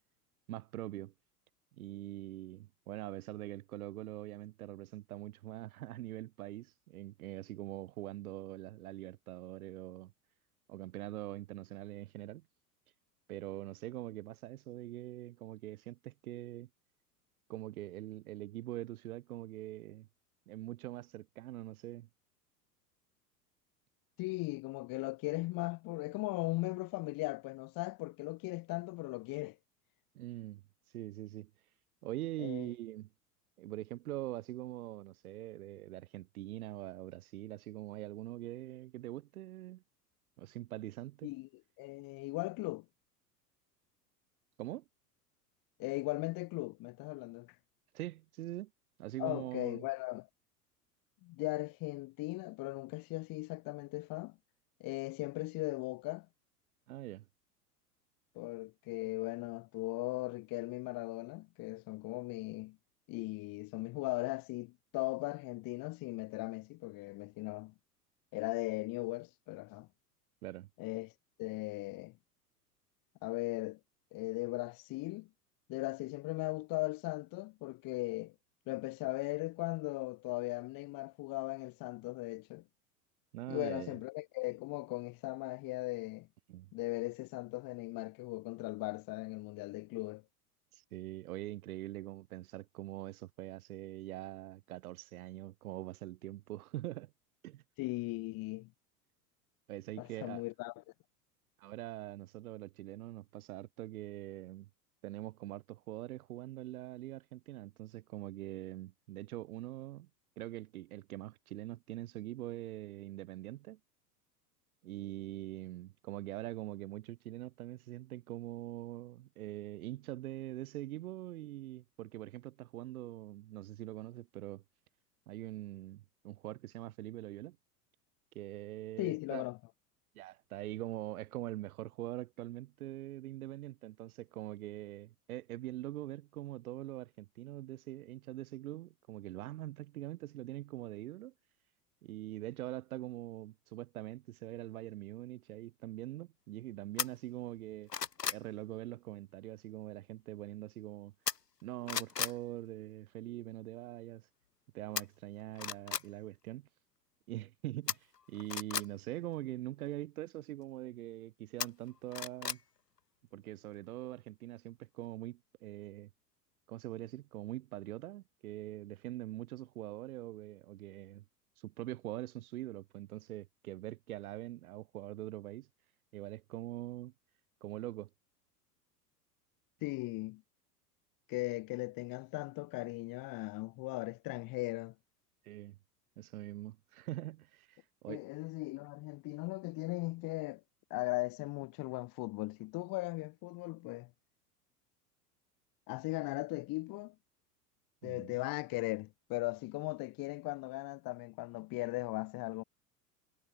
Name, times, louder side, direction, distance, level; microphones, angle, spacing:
voice 1, 0.5-1.1 1.8-10.1 10.7-12.4 13.3-16.7 17.5-20.1 20.5-22.1 30.1-30.6 30.9-31.5 32.0-33.1 33.6-39.8 40.4-41.3 44.6-44.8 47.9-48.7 49.0-49.9 56.9-57.3 70.4-70.7 83.3-84.0 86.5-86.7 90.7-97.1 97.4-97.6 99.7-100.4 101.6-104.7 105.0-110.1 110.4-113.8 114.8-124.6 125.3-127.6 128.3-129.4 130.1-141.3 142.0-147.9 148.3-151.1 151.6-154.3 154.7-156.7 157.3-158.0 158.3-162.6 163.3-166.1 166.7-171.2 171.6-175.7 176.1-177.1 177.6-178.1 185.4-185.8 186.2-188.2 198.0-198.3, right 15 dB, 60° right, 4.3 m, -43 dB
voice 2, 24.2-29.6 32.4-32.7 41.2-41.5 41.8-42.8 45.8-47.5 49.2-50.3 51.2-54.4 54.8-56.3 58.3-62.8 63.1-67.7 68.3-69.9 70.8-71.1 71.4-72.2 73.2-73.8 74.1-75.3 75.7-78.3 78.7-82.6 83.5-86.3 86.7-90.2 97.8-98.7 100.0-100.7 129.0-129.6 179.8-180.4 181.3-184.9 188.1-190.6 190.9-194.1 195.9-197.1 198.0-202.6, left 21 dB, 45° left, 6.5 m, -38 dB
sound 1, 147.0-147.1 147.6-148.5 151.3-151.6 151.9-152.4 155.0-155.1 155.5-156.1 157.9-158.9 161.6-162.6 163.0-163.1, left 7 dB, 85° left, 1.6 m, -35 dB
figure-of-eight pair, 90°, 48 cm